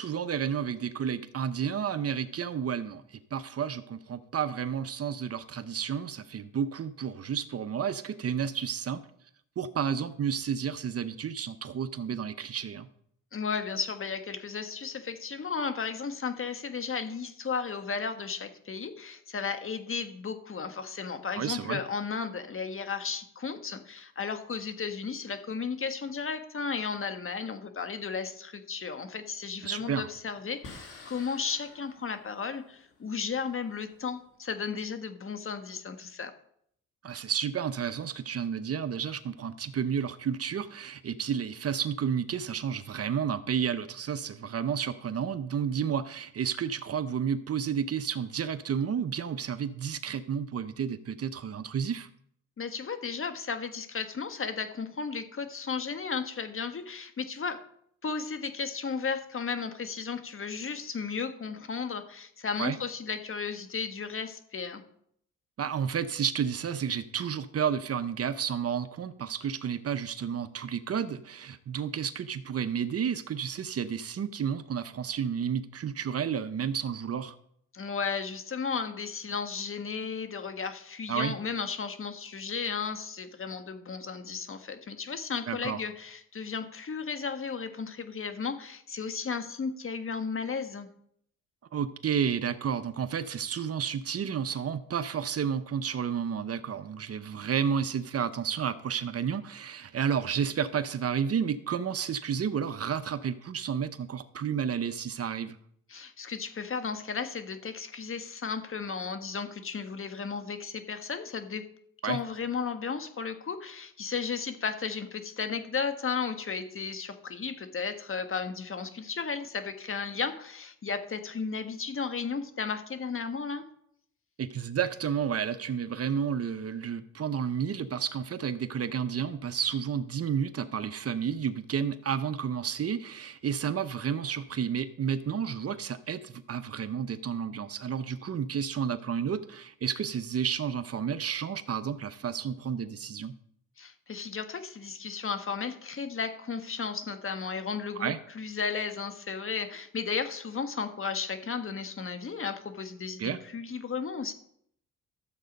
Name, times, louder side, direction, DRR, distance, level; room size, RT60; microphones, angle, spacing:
voice 1, 0.0-9.0 9.6-12.9 21.4-21.8 29.6-30.1 37.0-52.1 62.6-62.8 65.6-77.3 81.1-81.4 85.5-85.8 91.7-105.6 112.0-112.2 124.4-143.3 148.0-148.2 153.2-153.4, right 7 dB, 50° right, 13 dB, 0.8 m, -31 dB
voice 2, 13.3-36.3 52.6-57.6 58.0-64.8 77.7-90.9 105.9-111.7 112.0-123.6 143.8-154.3, left 5 dB, 45° left, 9 dB, 1.5 m, -34 dB
sound 1, 29.6-34.2, left 3 dB, 90° left, 3.4 m, -52 dB
13.0 x 7.7 x 5.3 m, 0.69 s
cardioid pair, 75°, 31 cm